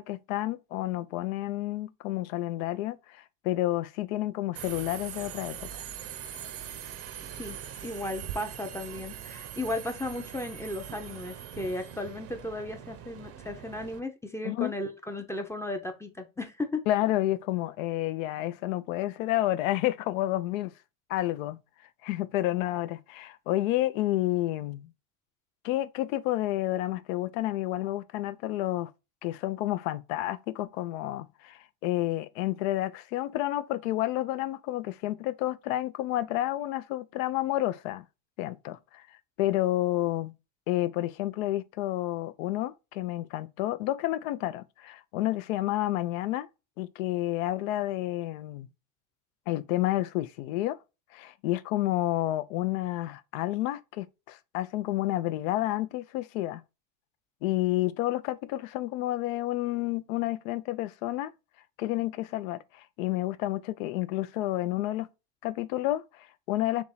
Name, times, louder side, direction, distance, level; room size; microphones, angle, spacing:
voice 1, 0.0-5.8 14.4-14.7 16.9-20.7 21.1-21.6 22.0-24.9 25.6-28.9 29.2-38.0 38.4-39.0 39.4-40.3 40.7-46.5 46.8-48.7 49.5-50.8 51.1-56.6 57.4-61.3 61.8-65.1 65.4-66.8, left 15 dB, 80° left, 0.6 m, -30 dB
Subway metro underground, 4.5-14.0, right 10 dB, 40° right, 0.6 m, -42 dB
voice 2, 7.3-16.8, left 2 dB, 5° left, 0.5 m, -35 dB
3.5 x 3.0 x 3.9 m
supercardioid pair, 120°, 39 cm